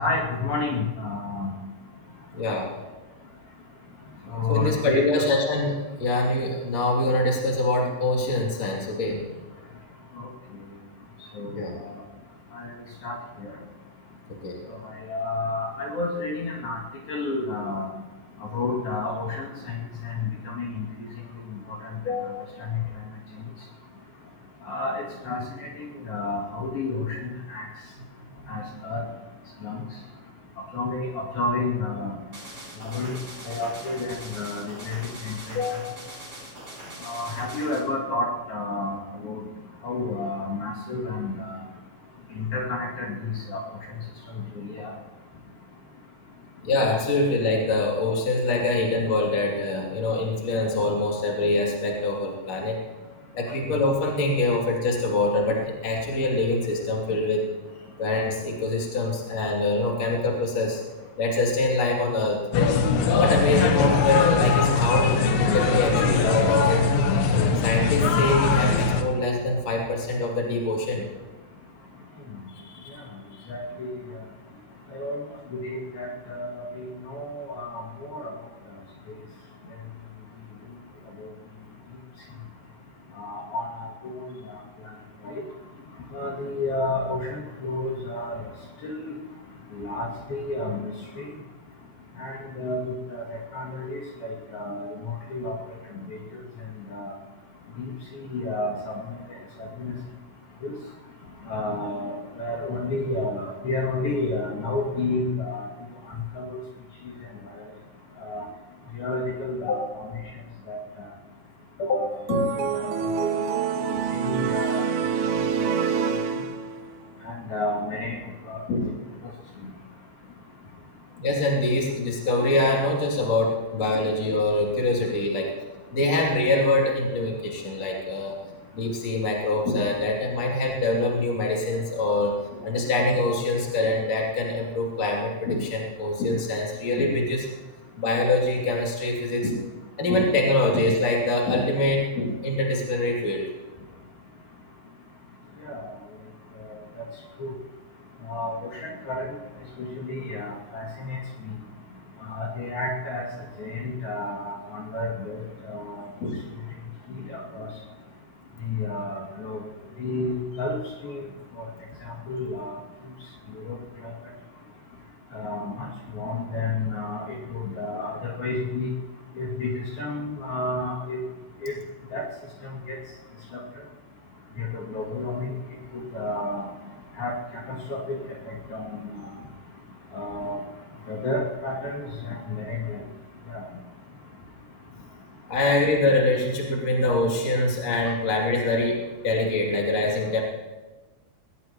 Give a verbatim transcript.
Hi, good morning. Uh, Yeah. So in this so today, particular session, yeah, we- now we're gonna discuss about ocean science. Okay. okay. So Yeah. uh, I'll start here. Okay. So I, uh, I was reading an article uh, about uh, ocean science and becoming increasingly important in understanding climate change. Uh, it's fascinating uh, how the ocean acts as Earth's lungs, absorbing, absorbing uh, carbon dioxide and uh, regulating temperature. Uh, have you ever thought uh, about how uh, massive and uh, interconnected these uh, ocean systems really are? Yeah, absolutely. Like the oceans, like a hidden world that uh, you know influence almost every aspect of our planet. Like people often think of it just a water, but it actually a living system filled with currents, ecosystems, and uh, you know chemical process that sustain life on Earth. What amazing of uh, like is how little we actually know about it. Scientists say we have explored less than five percent of the deep ocean. Hmm. Yeah, exactly. Uh, I almost believe that uh, we know uh, more about uh, space than we do about the deep sea uh, on our own uh, planet, right? Uh, the uh, ocean floors are still largely a mystery, and uh, with uh, technologies like uh, remotely operated vehicles and uh, deep sea uh, submarine submersibles, uh, where only uh, we are only uh, now being uh, to uncover species and biological, uh, geological uh, formations that uh, uh, could uh, easily uh, explain the evolution and uh, many of uh, ecosystem. Yes, and these discovery are not just about biology or curiosity. Like they have real world implementation, like uh, deep sea microbes uh, that might help develop new medicines or understanding oceans current that can improve climate prediction. Ocean science really bridges biology, chemistry, physics, and even technology. It's like the ultimate interdisciplinary field. Yeah, like, uh, that's true. Uh, ocean current especially uh, fascinates me. Uh, they act as a giant uh, conveyor belt uh, distributing heat across the uh, globe. The Gulf Stream, for example, uh, keeps Europe climate uh, much warm than uh, it would uh, otherwise be if the system uh, if, if that system gets disrupted due to global warming. It could uh, have catastrophic effect on uh, uh, weather patterns and marine life. Yeah. I agree the relationship between the oceans and climate is very delicate, like rising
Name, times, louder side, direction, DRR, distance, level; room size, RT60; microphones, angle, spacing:
voice 1, 0.0-1.5 4.3-5.2 10.2-10.3 11.3-12.0 12.5-12.7 13.0-13.5 14.8-16.8 17.1-17.9 18.4-19.5 20.0-20.9 21.5-21.6 22.6-22.8 24.7-27.6 28.5-29.0 29.6-29.8 30.7-32.2 32.8-33.2 33.5-35.0 35.2-35.6 37.0-39.4 39.8-41.6 42.4-43.6 44.6-44.9 73.5-73.9 74.9-75.2 75.5-78.3 81.2-81.3 83.2-83.9 84.2-84.3 85.2-85.3 86.1-88.4 88.8-89.1 89.7-91.3 92.2-93.2 93.5-94.0 94.5-95.5 96.9-97.1 97.8-97.9 98.3-99.0 99.6-99.9 100.6-100.7 101.4-105.6 106.4-106.6 108.2-108.4 109.0-110.0 110.7-110.8 111.9-112.0 112.7-112.9 113.2-113.4 113.8-114.8 115.6-116.0 117.2-118.2 118.5-118.6 119.6-119.7 145.7-145.9 146.6-146.7 147.4-147.5 148.3-149.3 149.8-151.2 151.4-151.5 152.2-153.3 153.6-155.4 155.7-156.1 157.3-157.7 158.7-159.6 160.0-160.8 161.0-161.3 161.6-161.7 162.0-162.7 163.7-163.8 164.0-164.1 165.3-165.9 166.1-167.2 167.5-168.9 169.4-171.2 171.6-171.7 172.1-172.2 172.9-173.0 174.6-175.5 175.9-176.7 177.2-178.2 178.7-179.3 180.1-180.6 181.1-183.0 183.5-183.6, left 3 dB, 55° left, -4 dB, 4.1 m, -30 dB
voice 2, 2.3-2.7 4.5-9.2 11.5-11.8 14.3-14.6 22.1-22.4 35.5-36.0 46.6-52.8 53.3-57.5 58.0-60.8 61.2-62.4 63.2-66.8 67.6-71.1 72.6-72.7 109.6-109.8 111.8-112.5 118.7-119.0 121.2-125.5 125.9-128.4 128.7-137.5 138.0-139.6 140.0-143.5 156.2-156.4 185.5-189.0 189.2-190.4, left 2 dB, 40° left, -2 dB, 3.6 m, -24 dB
sound 1, 32.3-37.9, right 1 dB, 20° right, 4.6 m, -42 dB
Blue Ribbon Restaurant Night (RT), 62.5-69.0, left 5 dB, 85° left, 3.6 m, -21 dB
sound 2, 112.3-116.9, right 6 dB, 75° right, 2.6 m, -26 dB
20.0 x 20.0 x 3.1 m, 1.2 s
omnidirectional pair, 5.2 m